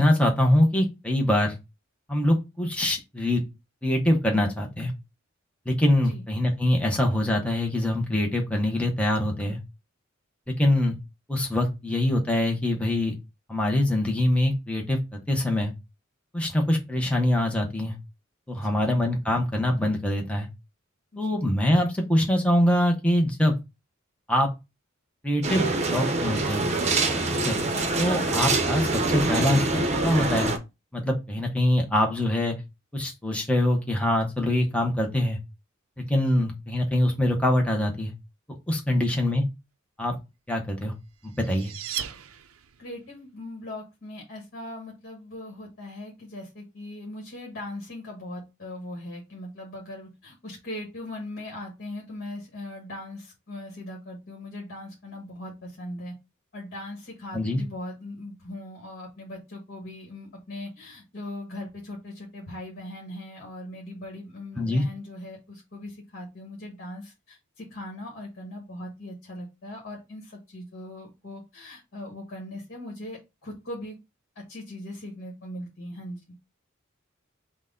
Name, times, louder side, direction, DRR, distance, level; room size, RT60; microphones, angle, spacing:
voice 1, 0.0-1.5 2.1-3.4 3.8-4.9 5.7-9.6 10.6-11.0 11.3-13.1 13.5-15.7 16.3-17.9 18.5-20.5 21.2-23.5 24.3-24.5 25.2-26.7 27.3-27.6 28.0-30.5 30.9-32.6 32.9-35.4 36.0-38.1 38.7-39.4 40.0-40.2 40.5-40.9 41.2-41.7 57.3-57.6 64.6-64.8, left 1 dB, 5° left, 1 dB, 0.8 m, -24 dB
sound 1, 25.4-30.6, right 3 dB, 35° right, 0.7 m, -25 dB
sound 2, 40.9-43.0, right 10 dB, 90° right, 0.5 m, -37 dB
voice 2, 42.8-56.1 56.5-74.0 74.3-76.2, left 1 dB, 50° left, 0 dB, 1.4 m, -40 dB
6.0 x 2.2 x 3.6 m, 0.25 s
head